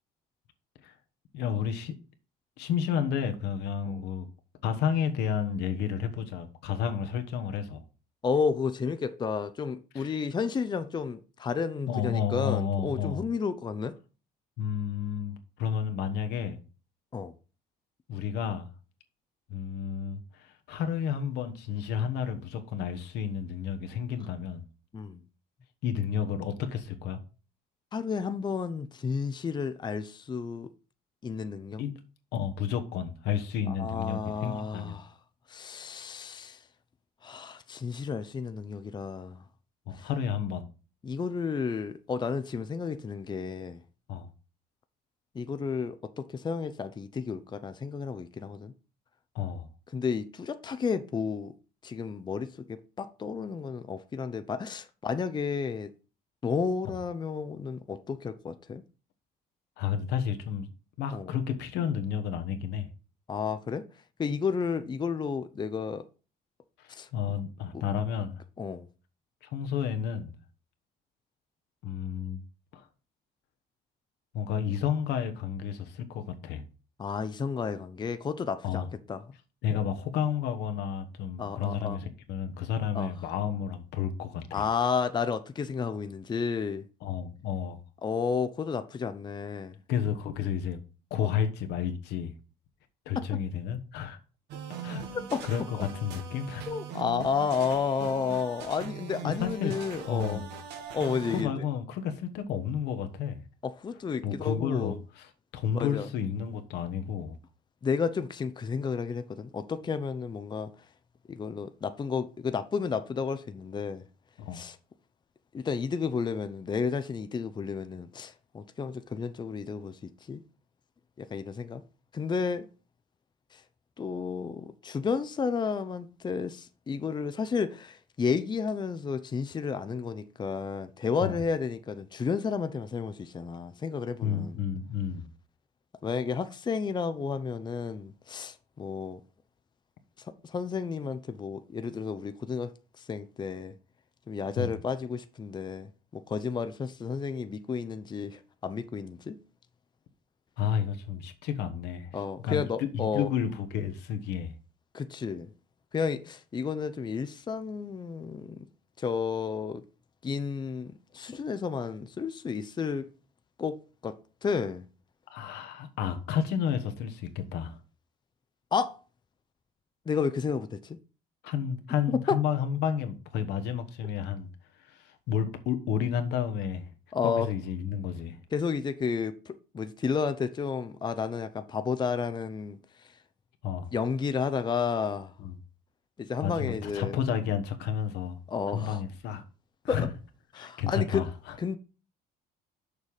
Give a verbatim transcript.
야, 우리 시, 심심한데 그냥, 그냥 뭐 가상에 대한 얘기를 해보자. 가상을 설정을 해서. 어, 그거 재밌겠다. 좀 우리 현실이랑 좀 다른 어, 어, 분야니까 어, 어, 좀 어, 어. 흥미로울 것 같네. 음, 그러면 만약에 어. 우리가 음, 하루에 한 번 진실 하나를 무조건 알 수 있는 능력이 생긴다면 음. 이 능력을 어떻게 쓸 거야? 하루에 한 번 진실을 알 수 있는 능력? 이, 어, 무조건 알 수 있는 능력이 생긴다면. 아, 하, 진실을 알 수 있는 능력이라. 어, 하루에 한 번. 이거를, 어, 나는 지금 생각이 드는 게, 어, 이거를 어떻게 사용해야지 나한테 이득이 올까라는 생각을 하고 있긴 하거든. 어, 근데 이 뚜렷하게 뭐 지금 머릿속에 빡 떠오르는 거는 없긴 한데 마, 만약에 어. 너라면은 어떻게 할 것 같아? 아, 근데 사실 좀 막 어. 그렇게 필요한 능력은 아니긴 해. 아, 그래? 그 이거를 이걸로 내가 어, 아, 뭐, 나라면 어. 평소에는 음, 뭔가 이성과의 관계에서 쓸 것 같아. 아, 이성과의 관계 그것도 나쁘지 어, 않겠다. 내가 막 호감 가거나 아, 좀 그런 아, 사람이 아. 생기면 그 사람의 아. 마음을 한번 볼 것 같아. 아, 나를 어떻게 생각하고 있는지. 어, 어. 어, 그것도 나쁘지 않네. 그래서 거기서 이제 어. 고할지 말지 결정이 되는 그럴 것 같은 느낌? 아, 아, 아, 아. 아니 근데 근데 사실 아니면은 어. 어, 어, 먼저 그거 얘기해. 말고는 크게 쓸 데가 없는 것 같아. 어, 그것도 뭐 있기도 그걸로 하고, 돈 벌 맞아. 수 있는 것도 아니고. 내가 좀 지금 그 생각을 하긴 했거든. 어떻게 하면은 뭔가 이걸로 나쁜 거, 이거 나쁘면 나쁘다고 할 수 있는데, 어. 일단 이득을 보려면은, 내 자신이 이득을 보려면은, 어떻게 하면 좀 금전적으로 이득을 볼 수 있지? 약간 이런 생각? 근데 또, 주변 사람한테 쓰- 이거를 사실 얘기하면서 진실을 아는 거니까, 대화를 어, 해야 되니까는 주변 사람한테만 사용할 수 있잖아. 생각을 음, 해보면. 음, 음, 만약에 학생이라고 하면은 뭐 서- 선생님한테 뭐 예를 들어서 우리 고등학생 때 좀 야자를 음, 빠지고 싶은데 뭐 거짓말을 쳤을 때 선생님이 믿고 있는지 안 믿고 있는지 아, 이거 좀 쉽지가 않네. 어 그냥 그러니까 너 이득, 어 이득을 보게 쓰기에. 그치 그냥 이, 이거는 좀 일상적인 수준에서만 쓸 수 있을 것 같아. 아, 아, 카지노에서 쓸 수 있겠다. 아, 내가 왜 그 생각 못했지? 한, 한, 한 방, 한 방에 거의 마지막쯤에 한, 몰, 올- 올인한 다음에 거기서 어, 이제 있는 거지. 계속 이제 그 프로- 뭐지 딜러한테 좀 아 나는 약간 바보다라는 어, 연기를 하다가 음, 이제 한 방에 마지막 다 이제 자포자기한 척 하면서 한 방에 어 싹. 아니 그 괜찮다. 근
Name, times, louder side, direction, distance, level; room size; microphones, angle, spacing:
voice 1, 1.3-1.9 2.6-4.3 4.6-7.8 9.9-10.1 11.9-13.2 14.6-16.6 18.1-18.7 19.5-24.6 25.8-27.2 31.8-31.9 32.3-35.0 39.9-40.7 44.1-44.3 49.3-49.7 59.8-60.7 61.0-62.9 66.8-68.4 69.4-70.4 71.8-72.4 72.7-72.8 74.3-76.6 78.6-78.9 79.6-84.7 87.0-87.8 89.9-90.8 91.1-92.3 93.0-94.2 94.7-95.0 95.4-96.6 99.2-99.7 100.1-100.5 101.3-103.4 104.2-107.4 114.4-114.6 131.2-131.4 134.2-135.3 144.6-144.7 150.6-152.2 152.4-154.5 165.3-167.8 171.4-174.5 174.9-176.9 177.2-178.4 183.6-183.9 185.4-185.5 186.4-188.4 188.7-189.4 189.8-190.1 190.5-191.6, left 8 dB, 85° left, 1.2 m, -31 dB
voice 2, 8.2-14.0 17.1-17.3 24.9-25.2 27.9-30.7 31.2-31.8 33.7-35.1 35.5-36.6 37.2-39.4 40.0-40.1 41.0-43.8 45.3-48.7 49.9-51.5 51.8-55.9 56.4-58.8 61.1-61.3 63.3-63.8 64.2-66.0 66.9-67.1 67.7-67.8 68.6-68.9 77.0-79.2 81.4-82.0 82.9-83.1 84.5-86.9 88.0-89.8 91.2-91.3 93.1-93.2 95.3-95.4 95.8-95.9 96.7-100.4 100.9-101.5 103.6-105.0 105.7-106.1 107.8-110.7 111.3-114.0 114.5-114.8 115.5-120.0 120.3-120.4 121.2-121.8 122.1-122.7 123.5-123.6 124.0-134.6 136.0-139.2 140.4-142.7 143.0-143.7 144.3-149.4 152.1-153.3 154.9-155.5 155.9-158.7 159.0-159.8 160.2-163.1 163.6-163.8 164.0-164.8 168.7-169.0 170.1-171.0 172.1-172.4 177.1-177.5 178.5-182.8 183.9-185.3 186.2-187.2 188.5-189.0 189.9-190.1 190.5-191.2 191.6-191.8, left 5 dB, 25° left, 0.6 m, -32 dB
sound 1, 94.5-101.4, right 7 dB, 80° right, 1.5 m, -41 dB
6.7 x 5.4 x 4.8 m
cardioid pair, 110°, 17 cm